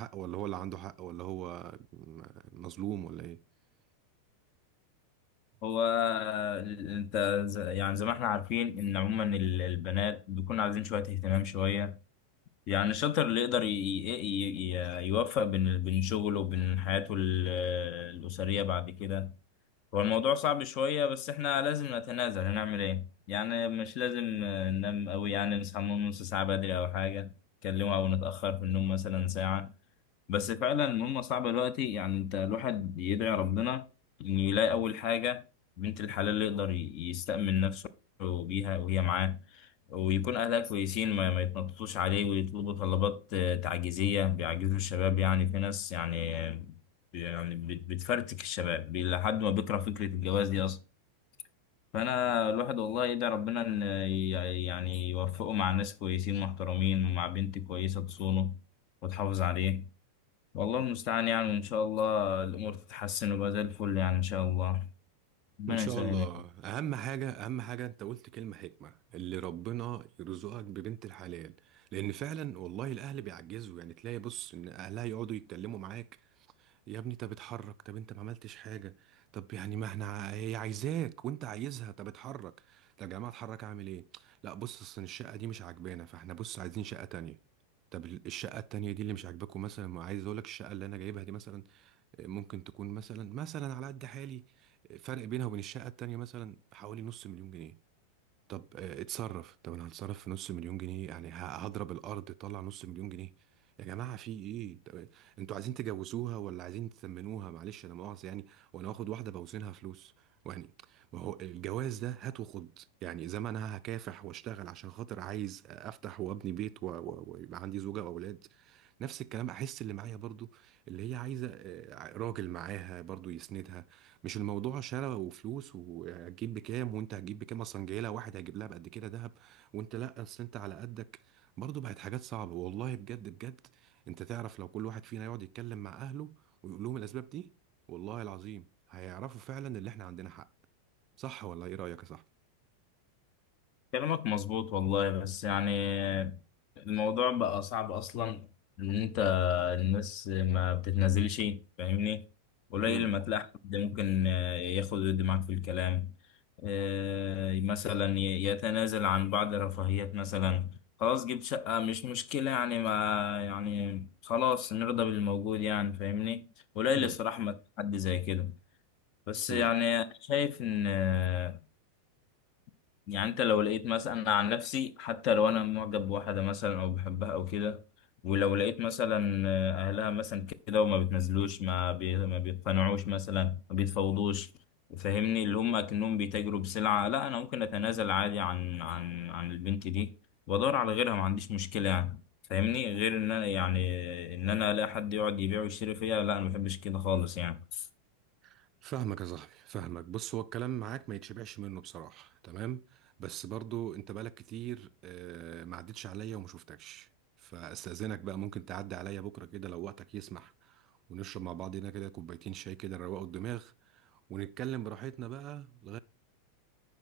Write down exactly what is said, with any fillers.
حق، ولا هو اللي عنده حق، ولا هو م- مظلوم، ولا ايه؟ هو ال- انت ز- يعني زي ما احنا عارفين ان عموما ال- البنات بيكون عايزين شويه اهتمام شويه. يعني الشاطر اللي يقدر ي- ي- ي- يوفق بين بين شغله وبين حياته ال- الاسريه بعد كده. هو الموضوع صعب شويه، بس احنا لازم نتنازل. هنعمل ايه؟ يعني مش لازم ننام أوي، يعني نصحى من نص ساعه بدري او حاجه نكلمه، او نتاخر في النوم مثلا ساعه. بس فعلا المهمة صعبة دلوقتي. يعني انت الواحد يدعي ربنا انه يلاقي اول حاجة بنت الحلال اللي يقدر ي- يستأمن نفسه بيها وهي معاه، ويكون اهلها كويسين، ما, ما يتنططوش عليه ويطلبوا طلبات آه، تعجيزية بيعجزوا الشباب. يعني في ناس يعني آه، يعني بت- بتفرتك الشباب لحد ما بيكره فكرة الجواز دي اصلا. فانا الواحد والله يدعي ربنا ان ي- يعني يوفقه مع ناس كويسين محترمين، ومع بنت كويسة تصونه وتحافظ عليه. والله المستعان يعني. وإن شاء الله الأمور تتحسن ويبقى زي الفل يعني إن شاء الله. ان ربنا شاء يسهل. الله. اهم حاجه اهم حاجه انت قلت كلمه حكمه، اللي ربنا يرزقك ببنت الحلال. لان فعلا والله الاهل بيعجزوا، يعني تلاقي بص ان اهلها يقعدوا يتكلموا معاك: يا ابني انت بتحرك، طب انت ما عملتش حاجه، طب يعني ما احنا ع- هي عايزاك وانت عايزها، طب اتحرك. طب يا جماعه اتحرك اعمل ايه؟ لا بص، اصل الشقه دي مش عاجبانا، فاحنا بص عايزين شقه تانية. طب الشقه التانية دي اللي مش عاجباكم مثلا، ما عايز اقول لك الشقه اللي انا جايبها دي مثلا ممكن تكون مثلا مثلا على قد حالي، فرق بينها وبين الشقة التانية مثلا حوالي نص مليون جنيه. طب آه، اتصرف. طب انا هتصرف في نص مليون جنيه؟ يعني ه- هضرب الارض طلع نص مليون جنيه؟ يا جماعة في ايه؟ طب انتوا عايزين تجوزوها ولا عايزين تثمنوها؟ معلش انا مؤاخذة يعني، وانا واخد واحدة بوزنها فلوس يعني؟ ما هو الجواز ده هات وخد، يعني زي ما انا هكافح واشتغل عشان خاطر عايز افتح وابني بيت و- و- ويبقى عندي زوجة واولاد، نفس الكلام احس اللي معايا برضو اللي هي عايزة آه، راجل معاها برضو يسندها. مش الموضوع شراء وفلوس وهتجيب بكام وانت هتجيب بكام، اصلا جاي لها واحد هيجيب لها بقد كده ذهب وانت لا اصل انت على قدك. برضه بقت حاجات صعبة والله بجد بجد. انت تعرف لو كل واحد فينا يقعد يتكلم مع اهله ويقول لهم الاسباب دي، والله العظيم هيعرفوا فعلا اللي احنا عندنا حق. صح ولا ايه رأيك يا صاحبي؟ كلامك مظبوط والله. بس يعني الموضوع بقى صعب أصلا. إن أنت الناس ما بتتنازلش، فاهمني؟ قليل امم. لما تلاقي حد ممكن ياخد ويدي معاك في الكلام. آه، مثلا ي- يتنازل عن بعض الرفاهيات. مثلا خلاص جبت شقة مش مشكلة، يعني ما يعني خلاص نرضى بالموجود، يعني فاهمني؟ قليل امم. الصراحة ما تلاقي حد زي كده. بس امم. يعني شايف ان يعني انت لو لقيت مثلا، أنا عن نفسي حتى لو انا معجب بواحده مثلا او بحبها او كده، ولو لقيت مثلا اهلها مثلا كده وما بتنزلوش، ما بي ما بيقتنعوش مثلا، ما بيتفاوضوش، فاهمني؟ اللي هم اكنهم بيتاجروا بسلعه، لا انا ممكن اتنازل عادي عن عن عن البنت دي وادور على غيرها، ما عنديش مشكله يعني. فاهمني؟ غير ان انا يعني ان انا الاقي حد يقعد يبيع ويشتري فيها، لا انا ما بحبش كده خالص يعني. فاهمك يا صاحبي فاهمك. بص هو الكلام معاك ما يتشبعش منه بصراحة، تمام. بس برضو انت بقالك كتير آه، ما عدتش عليا وما شفتكش، فاستأذنك بقى ممكن تعدي عليا بكرة كده لو وقتك يسمح، ونشرب مع بعض هنا كده كوبايتين شاي كده نروقوا الدماغ، ونتكلم براحتنا بقى لغاية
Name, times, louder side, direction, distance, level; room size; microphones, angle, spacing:
voice 1, 0.0-3.4 52.3-52.4 65.7-76.1 76.6-87.4 87.9-97.8 98.5-103.3 103.8-136.4 136.6-137.5 137.9-140.5 141.2-142.2 152.9-153.1 166.9-167.2 169.5-169.7 198.4-207.1 207.4-216.0, right 12 dB, 35° right, 0.4 m, -40 dB
voice 2, 5.6-11.9 12.7-19.3 19.9-27.3 27.6-29.7 30.3-33.9 34.2-35.4 35.8-37.8 38.2-46.8 47.1-50.8 51.9-58.5 59.0-59.9 60.5-64.9 65.6-66.3 143.9-146.4 146.8-148.5 148.8-152.2 152.7-156.1 156.6-160.7 161.0-166.5 166.7-168.5 169.3-171.6 173.1-177.8 178.2-184.5 184.9-190.1 190.5-192.2 192.5-197.9, left 9 dB, 40° left, 0.6 m, -31 dB
9.0 x 5.2 x 4.3 m
figure-of-eight pair, 90°, 0 cm